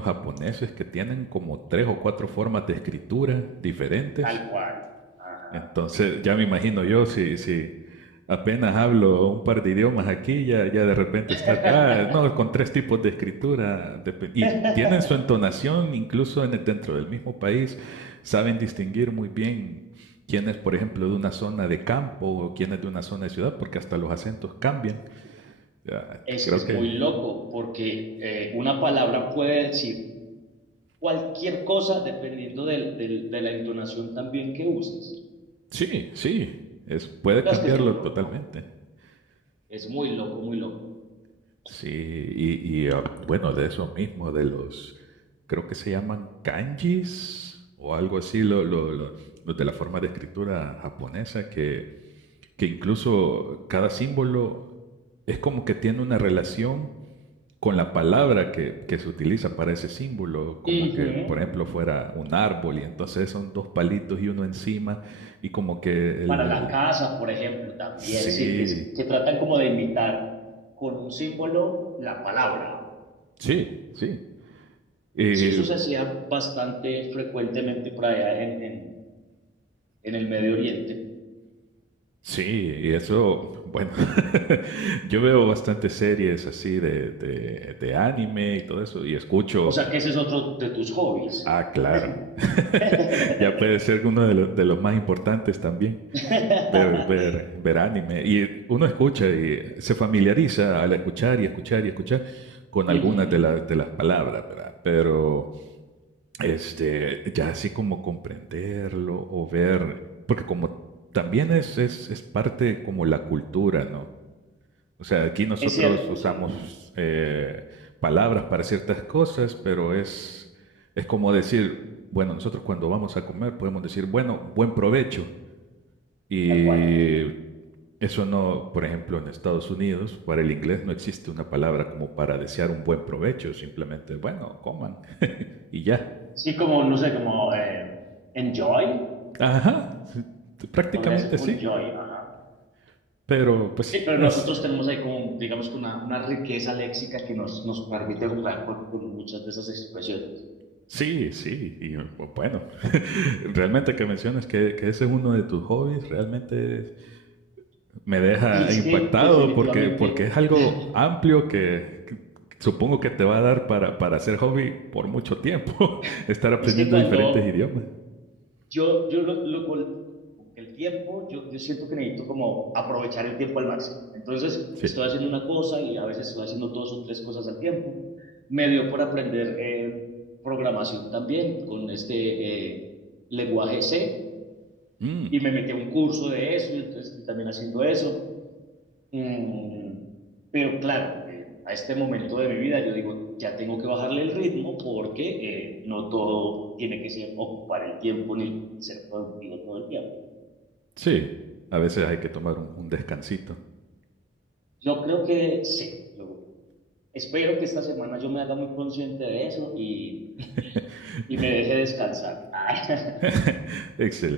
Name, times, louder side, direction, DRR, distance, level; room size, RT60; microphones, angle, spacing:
voice 1, 0.0-4.4 5.5-14.5 14.8-25.5 25.9-26.2 26.5-26.9 35.7-36.5 36.9-38.6 41.7-44.9 45.5-49.1 49.5-51.8 52.6-54.6 55.3-56.9 57.6-66.7 68.0-68.8 73.4-73.7 74.0-74.2 75.2-75.7 82.2-83.4 83.7-89.7 91.5-92.1 92.4-92.8 93.1-96.3 96.7-105.4 106.4-110.0 110.3-110.7 111.1-114.1 115.0-116.0 116.2-120.4 121.0-121.7 122.1-125.3 126.3-127.3 128.0-135.3 135.7-136.0 139.4-140.2 140.6-141.6 143.3-144.4 150.9-157.2 158.1-162.2 162.6-167.8 174.8-174.9 185.0-185.3 201.0-201.3 201.7-203.6 210.9-211.5 213.2-214.3, right 6 dB, 75° right, 10 dB, 0.3 m, -24 dB
voice 2, 4.2-4.8 5.2-5.7 11.3-12.0 14.4-14.9 26.3-30.0 31.0-35.1 37.4-38.0 39.7-40.9 60.7-61.4 66.3-70.2 70.8-72.8 75.3-78.9 80.0-81.0 89.7-91.4 91.9-92.2 92.8-93.5 96.1-97.3 102.9-103.4 115.6-116.4 126.5-126.8 136.4-137.9 138.3-139.0 141.0-142.3 143.9-150.3 158.5-160.1 160.5-160.7 166.0-166.1 166.6-167.4 168.7-169.8 170.6-178.0 178.5-180.0 180.4-182.8 183.3-184.1 185.3-188.2 189.1-190.0 190.5-198.5 198.8-200.1 204.8-206.3 207.1-210.7 211.3-213.2, right 2 dB, 40° right, 4 dB, 1.0 m, -26 dB
10.5 x 4.0 x 6.1 m, 1.2 s
head